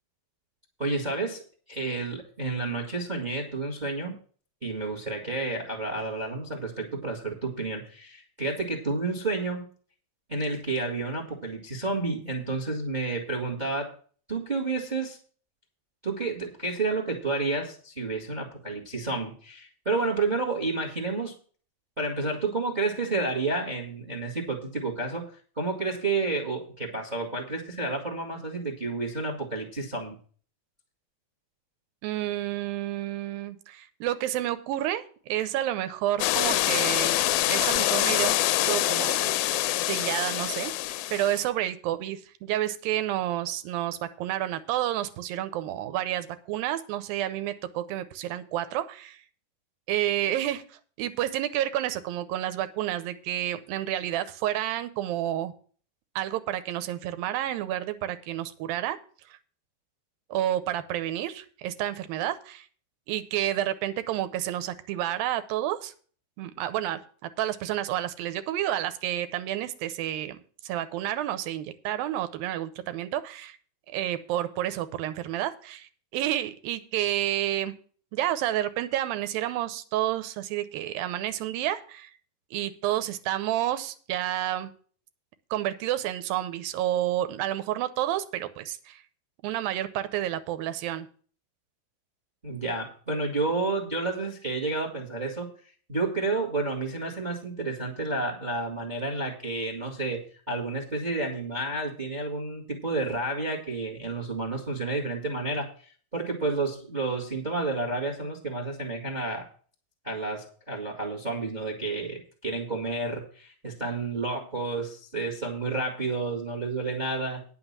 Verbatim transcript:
Oye, ¿sabes? El- en la noche soñé, tuve un sueño y me gustaría que habla- habláramos al respecto para saber tu opinión. Fíjate que tuve un sueño en el que había un apocalipsis zombie, entonces me preguntaba, ¿tú qué hubieses, tú qué, qué sería lo que tú harías si hubiese un apocalipsis zombie? Pero bueno, primero imaginemos, para empezar, ¿tú cómo crees que se daría en, en ese hipotético caso? ¿Cómo crees que, o, que pasó? ¿Cuál crees que será la forma más fácil de que hubiese un apocalipsis zombie? Mm, lo que se me ocurre es a lo mejor como que esta fue una idea un poquito como trillada, no sé, pero es sobre el COVID. Ya ves que nos, nos vacunaron a todos, nos pusieron como varias vacunas, no sé, a mí me tocó que me pusieran cuatro. Eh, y pues tiene que ver con eso, como con las vacunas, de que en realidad fueran como algo para que nos enfermara en lugar de para que nos curara o para prevenir esta enfermedad y que de repente como que se nos activara a todos, mm, a- bueno, a, a todas las personas o a las que les dio COVID o a las que también este, se, se vacunaron o se inyectaron o tuvieron algún tratamiento eh, por, por eso, por la enfermedad. Y, y que ya, o sea, de repente amaneciéramos todos así de que amanece un día y todos estamos ya convertidos en zombies o a lo mejor no todos, pero pues una mayor parte de la población. Ya, bueno, yo, yo las veces que he llegado a pensar eso, yo creo, bueno, a mí se me hace más interesante la, la manera en la que, no sé, alguna especie de animal tiene algún tipo de rabia que en los humanos funciona de diferente manera, porque pues los, los síntomas de la rabia son los que más se asemejan a, a, las, a, lo- a los zombies, ¿no? De que quieren comer, están locos, eh, son muy rápidos, no les duele nada.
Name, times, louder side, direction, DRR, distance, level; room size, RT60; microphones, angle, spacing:
voice 1, 0.8-1.4 1.7-4.2 4.6-9.6 10.3-13.9 14.3-15.2 16.0-21.3 22.0-25.3 25.5-30.2 92.4-95.5 95.9-109.5 110.0-117.4, right 3 dB, 30° right, 3 dB, 0.7 m, -30 dB
voice 2, 32.0-37.2 37.5-38.3 38.7-39.3 39.9-40.7 41.1-49.2 49.9-50.6 51.0-55.5 56.2-59.0 60.3-62.7 63.1-65.9 66.4-67.0 67.4-73.6 73.9-77.7 78.1-82.1 82.5-84.7 85.5-89.0 89.4-91.1, right 13 dB, 80° right, 11 dB, 2.5 m, -30 dB
sound 1, 36.2-41.4, left 15 dB, 80° left, 2.2 m, -25 dB
10.0 x 5.9 x 7.3 m, 0.43 s
omnidirectional pair, 4.2 m